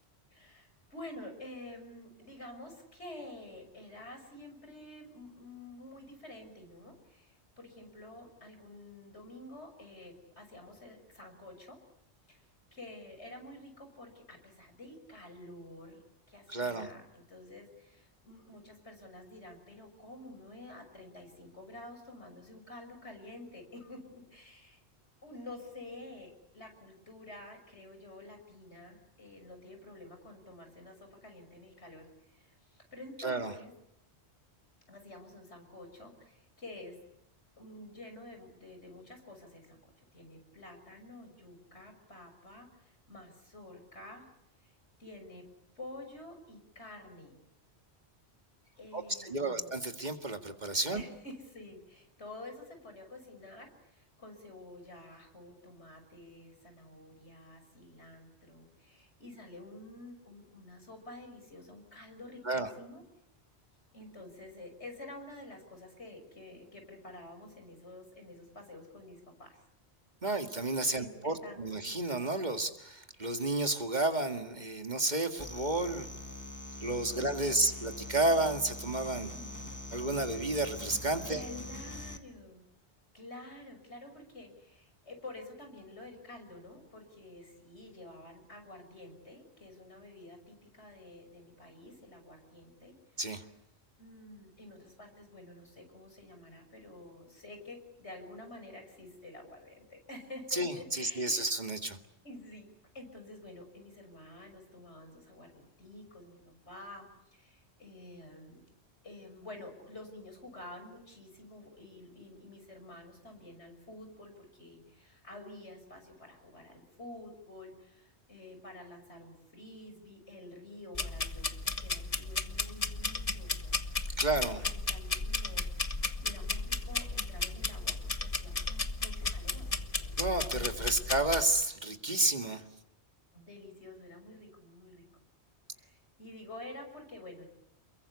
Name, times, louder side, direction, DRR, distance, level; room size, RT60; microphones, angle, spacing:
voice 1, 0.3-11.8 12.3-24.8 25.2-33.7 34.9-37.0 37.6-44.2 44.6-45.5 45.8-47.3 48.8-49.7 50.9-63.0 63.9-69.6 71.0-71.8 77.2-77.9 79.3-79.8 81.2-82.6 83.1-93.2 94.0-101.5 102.2-108.6 109.0-123.6 123.9-125.8 126.2-129.7 130.5-131.1 133.3-135.1 135.8-137.5, left 2 dB, 75° left, 5 dB, 6.6 m, -49 dB
voice 2, 16.5-16.9 33.2-33.5 48.9-51.0 62.5-62.7 70.2-76.1 76.8-79.3 79.9-81.4 93.2-93.4 100.5-102.0 124.0-124.6 130.2-132.6, right 2 dB, 40° right, 6 dB, 2.1 m, -31 dB
sound 1, 75.4-82.2, left 1 dB, 15° left, 2.0 m, -43 dB
sound 2, 120.9-131.4, left 3 dB, 35° left, 1.2 m, -34 dB
29.0 x 22.5 x 8.4 m, 0.82 s
omnidirectional pair, 1.1 m